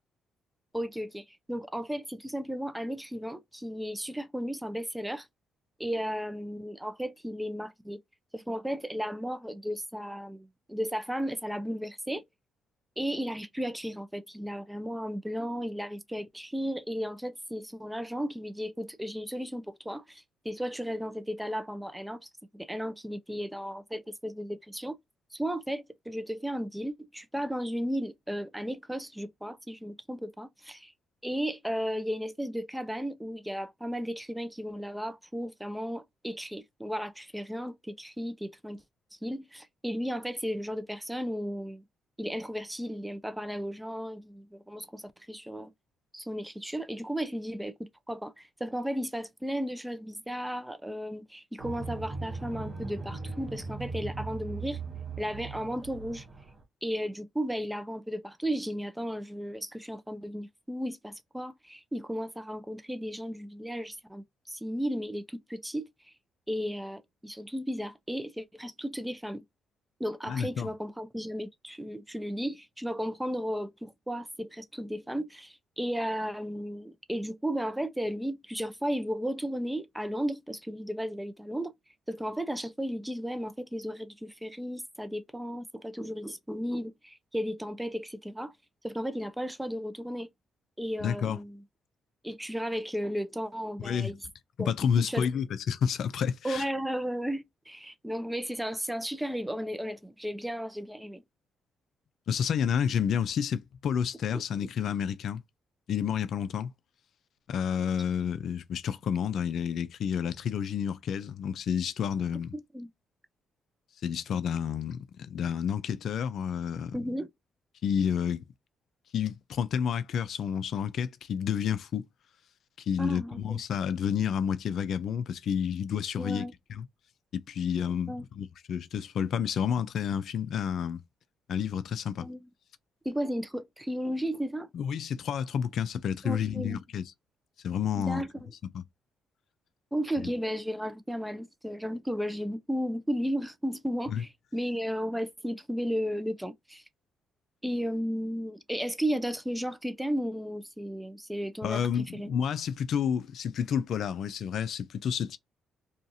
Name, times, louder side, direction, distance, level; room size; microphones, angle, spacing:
voice 1, 0.7-5.3 5.8-8.0 8.3-12.2 13.0-25.0 25.3-30.9 31.2-38.8 39.2-41.8 42.2-45.7 46.1-54.8 55.2-56.3 56.8-65.9 66.5-69.4 70.0-81.7 82.1-88.5 88.8-90.3 90.8-91.6 92.2-94.2 94.6-94.7 95.0-95.3 96.4-101.2 104.3-104.4 112.5-112.9 116.9-117.3 123.0-123.6 126.2-126.5 128.1-128.2 132.2-132.5 133.0-134.7 136.2-136.8 137.9-138.5 139.9-146.8 147.6-152.3, equal, 5° right, 0.4 m, -34 dB
sound 1, 51.6-56.6, right 3 dB, 40° right, 0.9 m, -38 dB
voice 2, 70.3-70.7 91.0-91.4 93.8-94.1 94.6-96.6 102.3-105.4 105.9-106.7 107.5-112.5 114.0-117.0 117.8-118.5 119.1-122.0 122.9-126.8 127.3-131.0 131.5-132.3 134.7-137.1 137.6-138.2 138.7-138.8 144.1-144.2 151.6-155.4, left 8 dB, 65° left, 0.4 m, -30 dB
2.6 x 2.4 x 2.6 m
cardioid pair, 90°, 0 cm